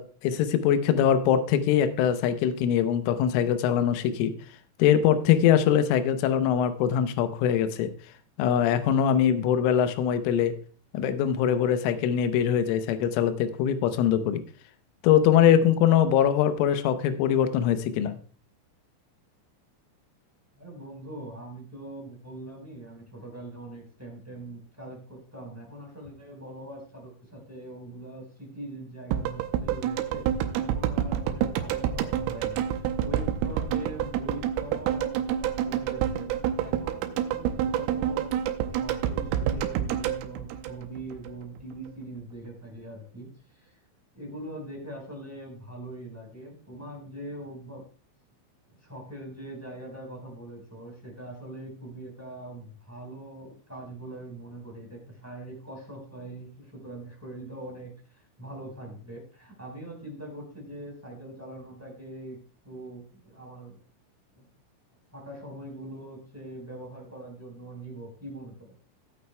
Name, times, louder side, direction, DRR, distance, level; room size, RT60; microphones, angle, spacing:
voice 1, 0.0-4.3 4.8-7.9 8.4-10.6 10.9-14.4 15.0-18.2, left 9 dB, 80° left, 9 dB, 3.3 m, -22 dB
voice 2, 20.5-30.3 30.6-32.6 33.0-43.8 44.1-47.8 48.7-62.4 62.6-63.8 64.3-64.4 65.1-68.8, right 1 dB, 5° right, -1 dB, 3.5 m, -42 dB
sound 1, 29.1-41.3 41.6-41.7, right 10 dB, 85° right, 3.2 m, -28 dB
18.0 x 8.6 x 2.3 m, 0.39 s
omnidirectional pair, 6.0 m